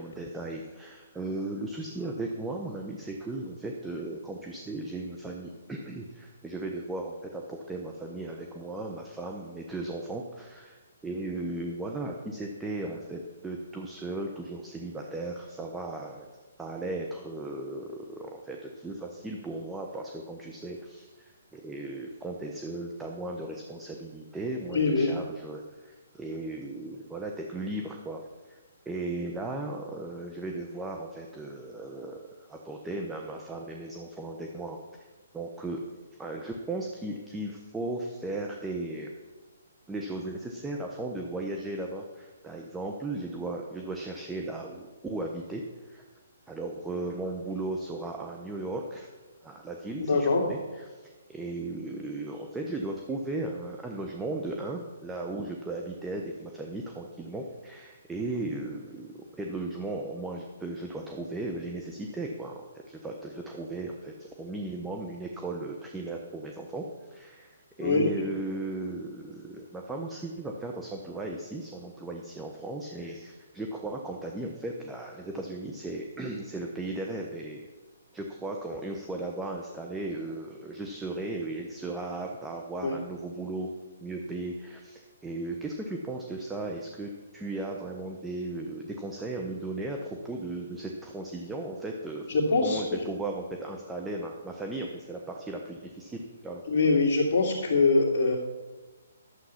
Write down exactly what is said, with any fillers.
en détail. Heu, le souci avec moi, mon ami, c'est que en fait, heu, comme tu sais, j'ai une famille. Je vais devoir en fait apporter ma famille avec moi, ma femme, mes deux enfants. Et euh, voilà, si c'était en fait euh, tout seul, toujours célibataire, ça va, ça allait être euh, en fait plus facile pour moi parce que comme tu sais, et, euh, quand tu es seul, tu as moins de responsabilités, moins Oui, de oui. charges et euh, voilà, tu es plus libre quoi. Et là, euh, je vais devoir en fait euh, apporter ma, ma femme et mes enfants avec moi. Donc, euh, euh, je pense qu'il qu'il faut faire des les choses nécessaires afin de voyager là-bas. Par exemple, je dois, je dois chercher là où, où habiter. Alors, euh, mon boulot sera à New York, à la ville, si tu D'accord. connais. Et euh, en fait, je dois trouver un, un logement de un, là où je peux habiter avec ma famille tranquillement. Et euh, auprès de logement, moi, je, peux- je dois trouver les nécessités, quoi. En fait, je dois, je dois trouver, en fait, au minimum une école primaire pour mes enfants. Et Oui. euh, ma femme aussi va perdre son emploi ici, son emploi ici en France, mais je crois, comme tu as dit, en fait, la- les États-Unis, c'est, c'est le pays des rêves. Et je crois qu'une fois là-bas installé, euh, je serai et il sera apte à avoir un nouveau boulot mieux payé. Et euh, qu'est-ce que tu penses de ça? Est-ce que tu as vraiment des, euh, des conseils à me donner à propos de, de cette transition? En fait, euh, Je comment je pense, vais pouvoir en fait installer ma, ma famille? En fait, c'est la partie la plus difficile. Voilà. oui, oui, je pense que euh,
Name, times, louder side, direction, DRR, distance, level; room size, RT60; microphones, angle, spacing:
voice 1, 0.0-16.3 16.6-28.6 28.9-32.2 32.5-34.8 35.3-35.8 36.2-39.1 39.9-46.0 46.5-49.1 49.4-66.9 67.1-77.7 78.1-83.7 84.0-92.3 92.6-96.9, right 2 dB, 10° right, 1 dB, 1.0 m, -36 dB
voice 2, 24.7-25.1 50.1-50.4 67.8-68.1 82.8-82.9 92.3-92.8 96.7-98.4, left 3 dB, 45° left, -7 dB, 2.5 m, -23 dB
11.5 x 7.7 x 5.9 m, 1.3 s
hypercardioid pair, 140°, 0 cm